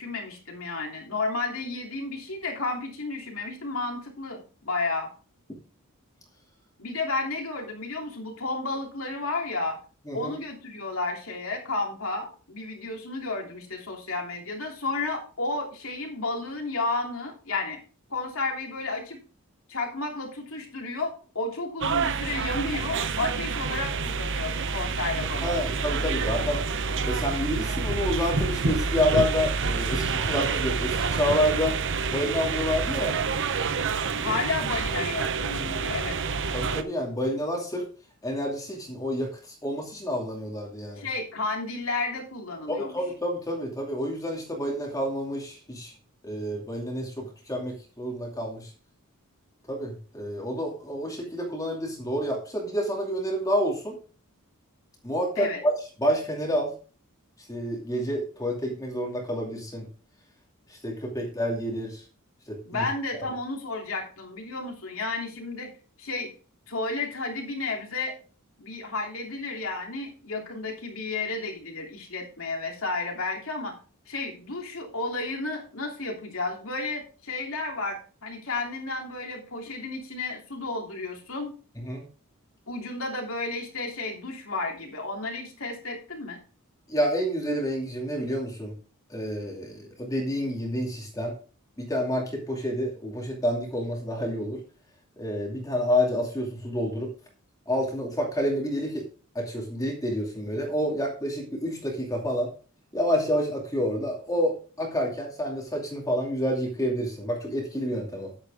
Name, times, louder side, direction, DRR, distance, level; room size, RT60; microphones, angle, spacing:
voice 1, 0.0-5.1 6.8-9.8 10.1-17.8 18.1-19.2 19.7-25.6 34.1-36.2 41.0-43.0 55.4-55.6 62.7-65.7 66.0-66.3 66.7-68.1 68.6-73.7 74.1-81.5 82.7-86.4, left 3 dB, 70° left, 1 dB, 3.1 m, -32 dB
sound 1, 21.8-36.8, right 5 dB, 60° right, 0.8 m, -28 dB
voice 2, 25.4-26.6 27.0-31.8 32.1-33.2 34.2-34.4 36.5-37.9 38.2-41.1 42.7-45.9 46.2-48.7 49.7-54.0 55.0-55.7 56.0-56.7 57.5-59.9 60.7-62.0 62.5-62.8 63.1-63.2 81.8-82.1 86.9-88.7 89.1-91.3 91.8-94.6 95.2-97.1 97.7-99.0 99.3-102.5 102.9-108.3, equal, 15° left, -1 dB, 2.5 m, -29 dB
10.5 x 8.7 x 3.6 m, 0.37 s
head